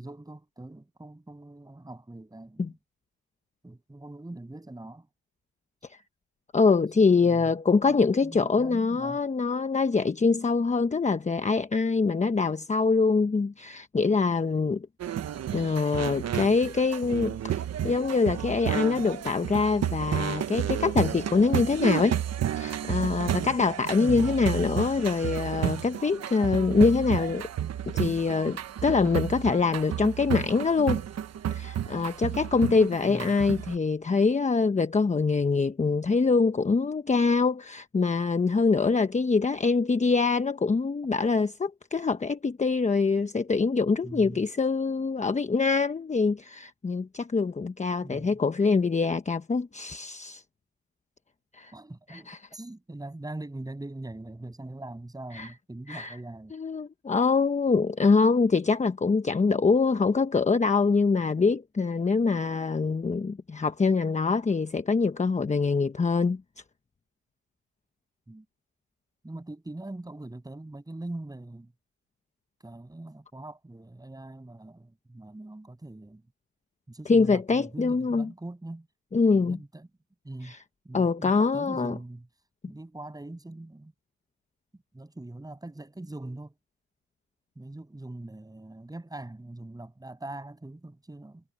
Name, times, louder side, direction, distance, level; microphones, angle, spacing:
voice 1, 0.0-2.8 3.6-5.1 6.9-9.2 24.0-24.3 33.0-33.4 44.0-44.4 48.0-48.4 51.7-56.5 68.3-68.5 69.2-71.7 72.6-76.2 76.9-78.9 79.3-79.9 80.2-80.5 80.8-82.3 82.7-83.9 84.9-86.5 87.6-91.4, right 2 dB, 10° right, 7.8 m, -42 dB
voice 2, 6.5-14.9 15.5-22.2 22.6-27.5 27.9-31.0 31.5-50.4 51.5-51.7 52.1-52.5 55.3-55.5 55.9-56.2 56.5-66.4 77.0-78.3 79.1-79.6 80.4-80.6 80.9-82.0, left 4 dB, 25° left, 1.1 m, -24 dB
sound 1, 15.0-33.8, right 10 dB, 60° right, 1.3 m, -32 dB
cardioid pair, 90°, 30 cm